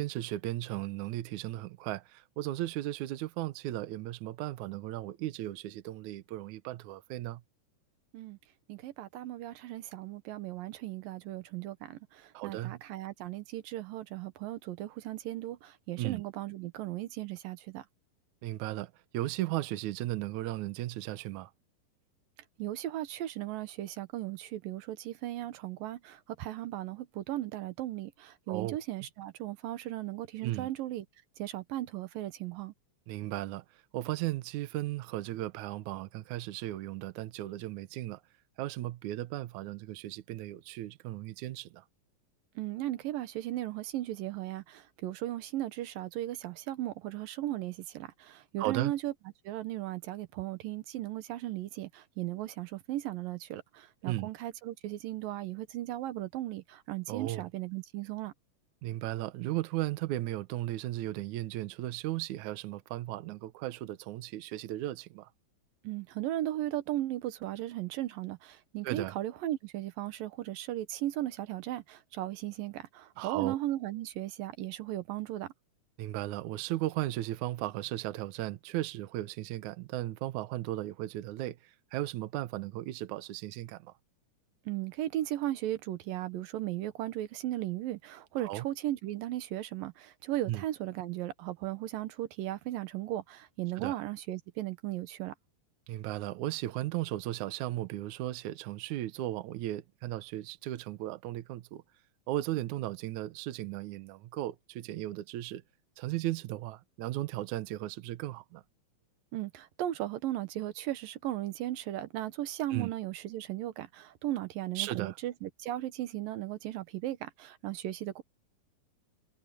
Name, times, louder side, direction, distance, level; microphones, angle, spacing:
voice 1, 0.0-7.4 12.3-12.8 16.0-16.2 18.4-21.5 28.5-28.8 30.4-30.7 33.1-38.2 38.6-41.8 48.6-48.9 54.0-54.3 57.1-57.5 58.8-65.3 68.8-69.2 73.2-73.6 76.0-83.9 88.4-88.7 90.5-90.6 93.8-94.0 95.9-101.8 102.3-105.6 106.0-108.6 112.7-112.9 114.8-115.2, right 15 dB, 70° right, 2.2 m, -36 dB
voice 2, 8.7-17.8 22.6-31.1 31.4-32.7 42.6-49.1 49.4-58.3 65.8-75.5 84.7-95.3 109.3-118.2, right 14 dB, 90° right, 2.9 m, -36 dB
omnidirectional pair, 3.9 m